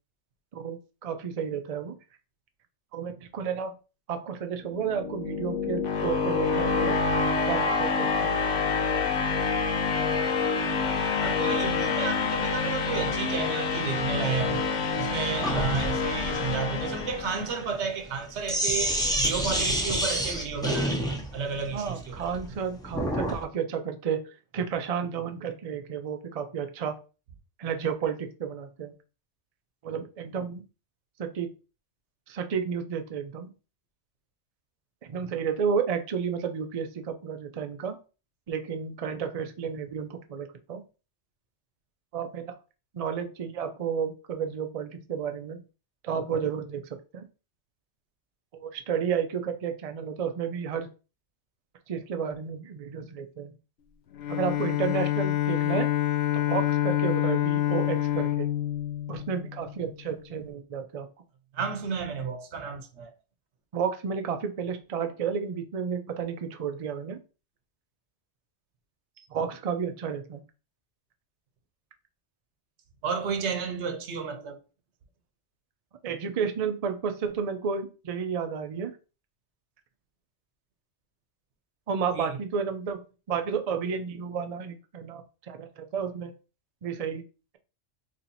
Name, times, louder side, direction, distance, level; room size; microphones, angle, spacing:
voice 1, 0.5-2.0 2.9-3.8 4.1-7.0 7.5-8.4 21.7-24.2 24.5-27.0 27.6-28.9 29.8-30.6 31.2-31.5 32.3-33.5 35.0-38.0 38.5-40.8 42.1-42.5 42.9-45.6 46.0-47.2 48.6-50.9 51.9-53.5 54.3-55.9 56.3-58.5 59.1-61.1 63.7-67.2 69.3-70.4 76.0-78.9 81.9-83.0 83.3-86.3 86.8-87.2, right 6 dB, 50° right, 0.4 m, -31 dB
sound 1, 4.7-17.7, left 5 dB, 90° left, 1.1 m, -27 dB
voice 2, 11.2-14.7 15.0-22.3 61.5-63.1 69.2-69.3 73.0-74.6 82.1-82.4, right 6 dB, 75° right, 1.0 m, -32 dB
Sink (filling or washing), 15.4-23.4, equal, 5° left, 0.6 m, -29 dB
Bowed string instrument, 54.2-59.8, left 13 dB, 70° left, 0.8 m, -27 dB
3.0 x 2.8 x 4.0 m
omnidirectional pair, 1.2 m